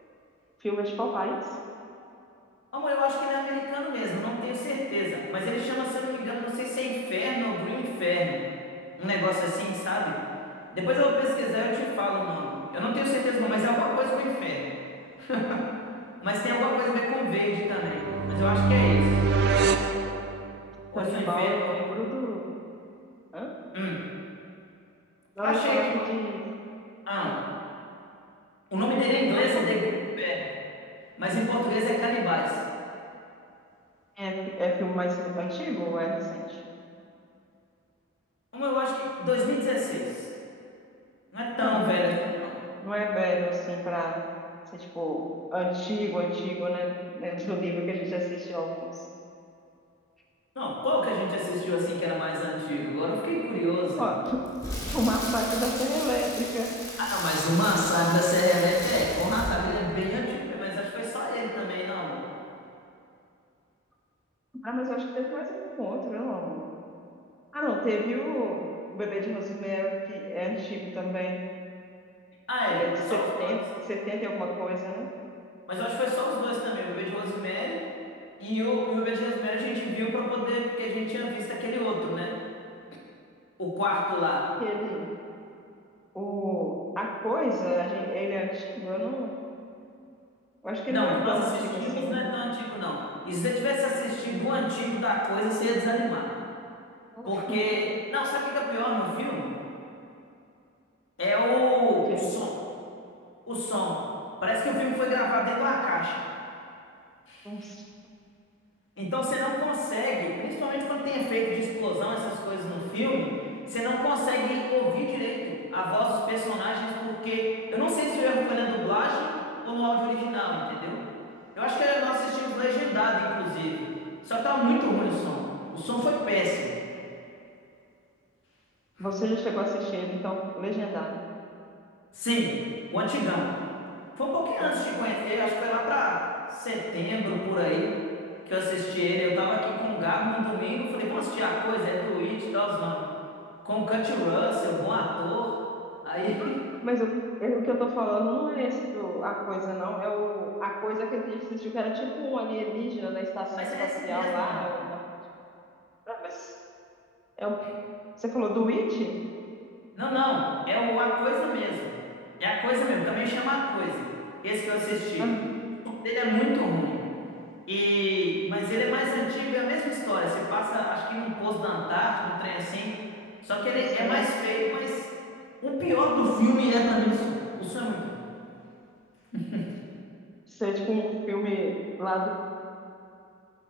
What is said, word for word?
Filme de qual país? Amor, eu acho que ele é americano mesmo, não tenho certeza. Mas ele chama, se eu não me engano, não sei se é Inferno ou Green Inferno. Um negócio assim, sabe? Depois eu vou pesquisar e eu te falo o nome. Eu não tenho certeza não, mas é alguma coisa com inferno. Mas tem alguma coisa a ver com verde também. Mas eu acho que é esse. Ou é só Canibal, eu inferno? lembro do. Hã? Hum. Não, eu ia Achei falar aqui aqui. de. Ah, o nome dele em Não, inglês é The Green Inferno. Mas em português é Canibais. é, é filme mais antigo ou é recente? Como eu acho que dois mil e dezesseis. Não é Não, tão não velho assim, é, não. não é velho assim pra ser tipo antigo, antigo, né? Dentro do livro que a gente assistiu alguns. Não, qual que a gente assistiu assim que era mais antigo? Agora eu fiquei Ó, curioso. o Massacre da Serra Elétrica. Ah, não, mas o Massacre da Serra Elétrica é, com razão, ele é bem antigo, mas acho que foi só ele também, não. Ah, mas eu acho que teve mais um outro, não. Ah, não, teve o, o Bebê de Rosemary, que é antigo também. Ah, Ele é de é, só os setenta, dois. setenta e alguma coisa, né? Mas eu acho que foi só os dois também, o bebê de Rosemary e o, e o bebê de Rosemary a gente viu pra poder, porque a gente tinha visto aquele outro, né? O quarto lá. Ele, o, a coisa, a gente- ele é antigo, eu não. Eu acho que ele não Não, o é que nós tão antigo assistimos não é assim. tão antigo, não. E se você tivesse assistido o antigo da coisa, você ia desanimar. Porque. Não, sabe o que é pior no filme? É O o, o quê? som. O som. Parece que o filme foi gravado dentro de uma caixa. Nossa. Então você não consegue, principalmente quando tem efeito de explosão, essas coisas no filme, você não consegue ouvir direito a voz dos personagens, porque eu não sei se o erro foi na dublagem ou no áudio original, entendeu? Eu acho que nós assistimos legendado, inclusive. Só que tava muito ruim o som. O som foi péssimo. Você já chegou a assistir ele, então, legendado. Sim, o antigão. Foi um pouquinho antes de conhecer, acho que foi lá pra setembro por aí que eu assisti ele. Eu tava aqui com o Gabo no domingo, falei, vamos assistir a coisa, é do It e tal, vamos. Com o Kurt Russell, bom ator. Aí, Mas o, é- o que eu tô falando não é esse do A Coisa, não. É o, a coisa que a gente assistiu, que era tipo um alienígena da estação mas é esse espacial mesmo, lá. amor. Não, ah, mas é o, você falou do It? Não, não, é o A Coisa mesmo. É a coisa mesmo, também chama A Coisa. Esse que eu Ah, assisti. O dele é muito ruim. E... Mas ele é mais antigo, é a mesma história. Você passa, acho que num posto da Antártida, um trem assim. Só que ele é mais sim. feio, mas o pior do filme é pra mim o som. O som é muito ruim. Isso é tipo um filme lá do,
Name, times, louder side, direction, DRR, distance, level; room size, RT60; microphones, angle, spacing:
voice 1, 0.6-1.3 20.9-22.5 23.3-23.5 25.4-26.4 27.2-27.4 29.4-29.8 34.2-36.6 41.6-41.9 42.3-42.4 42.8-44.2 44.7-48.9 54.0-54.5 54.9-56.7 64.6-66.7 67.5-68.7 68.9-71.4 72.7-73.6 73.9-75.1 84.6-85.1 86.1-89.3 90.6-92.2 97.1-97.6 101.9-102.3 107.4-107.8 129.0-131.3 134.6-134.8 146.4-146.5 146.8-147.1 147.4-155.0 156.1-156.5 157.4-157.6 158.2-159.2 165.2-165.5 174.0-174.3 174.7-174.8 180.5-182.3, equal, ahead, -3 dB, 0.8 m, -30 dB
voice 2, 2.7-8.4 9.0-10.2 10.7-14.7 15.2-15.6 16.2-19.1 20.9-21.9 23.7-24.0 25.4-26.1 27.1-27.3 28.7-30.4 31.2-32.5 38.5-40.3 41.3-42.6 50.6-54.1 57.0-62.2 72.5-72.8 73.1-73.6 75.7-77.8 78.4-82.4 83.6-84.5 90.9-93.0 93.2-96.3 97.3-99.5 101.2-102.1 102.3-102.5 103.5-104.0 104.4-106.2 107.3-107.5 109.0-113.3 113.7-119.3 119.6-121.0 121.6-123.8 124.3-125.4 125.7-126.7 129.0-129.1 132.2-132.5 132.9-133.5 134.2-136.2 136.6-137.9 138.5-143.0 143.6-145.5 146.0-146.6 153.6-154.6 160.0-161.9 162.4-164.1 164.4-165.3 166.0-167.0 167.7-172.9 173.4-175.0 175.6-178.1 179.3-179.7, left 1 dB, 65° left, -3 dB, 1.7 m, -27 dB
sound 1, 17.8-20.9, right 4 dB, 55° right, 0.4 m, -24 dB
Crackle, 54.3-59.7 60.0-60.2, left 1 dB, 20° left, 1.5 m, -36 dB
8.7 x 8.6 x 4.2 m, 2.5 s
head